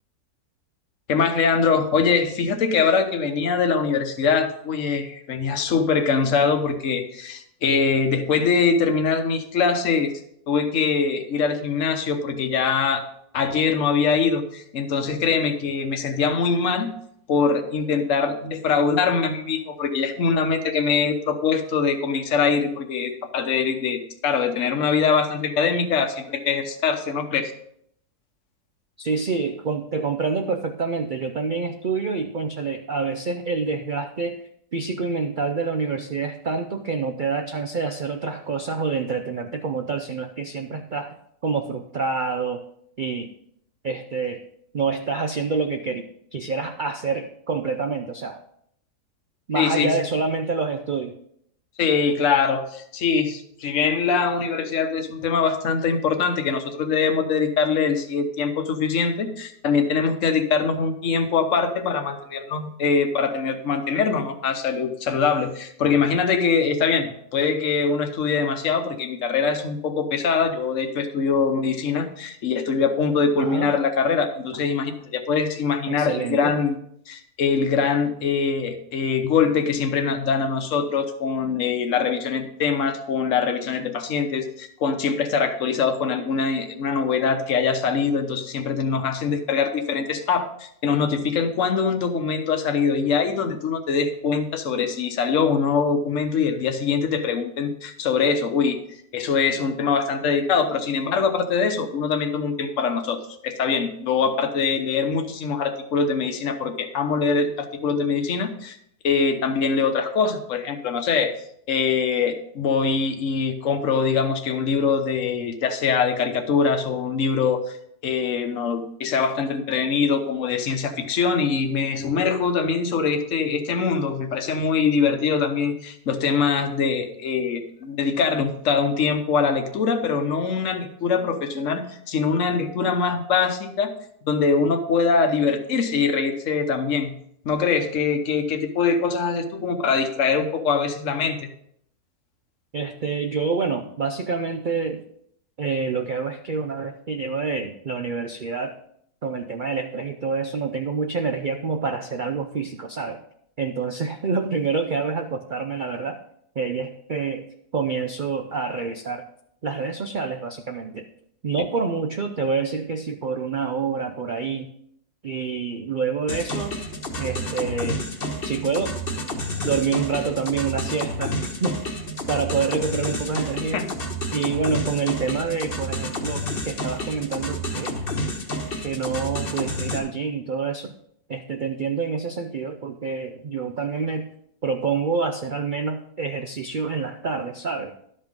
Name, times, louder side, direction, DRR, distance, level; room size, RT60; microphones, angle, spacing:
voice 1, 1.1-10.1 10.5-13.0 13.3-16.9 17.3-27.5 49.5-50.0 51.8-76.8 77.1-98.8 99.1-108.8 109.0-111.3 111.7-117.8 118.0-133.9 134.2-137.1 137.4-141.4 173.7-173.8, left 5 dB, 55° left, 7 dB, 1.2 m, -23 dB
voice 2, 29.0-41.2 41.4-42.6 43.0-43.3 43.8-44.4 44.7-46.0 46.3-48.4 49.5-51.1 73.4-73.7 75.9-76.5 142.7-145.0 145.6-148.8 149.2-153.2 153.6-156.2 156.6-157.4 157.7-159.2 159.6-161.1 161.4-164.7 165.2-166.8 167.2-168.0 168.4-168.9 169.6-171.8 172.3-173.8 174.3-178.0 178.8-180.9 181.3-184.3 184.6-187.9, right 5 dB, 80° right, 6 dB, 0.4 m, -27 dB
sound 1, 166.3-180.0, equal, 40° left, 1.3 m, -30 dB
12.0 x 5.5 x 5.2 m, 0.70 s
omnidirectional pair, 1.7 m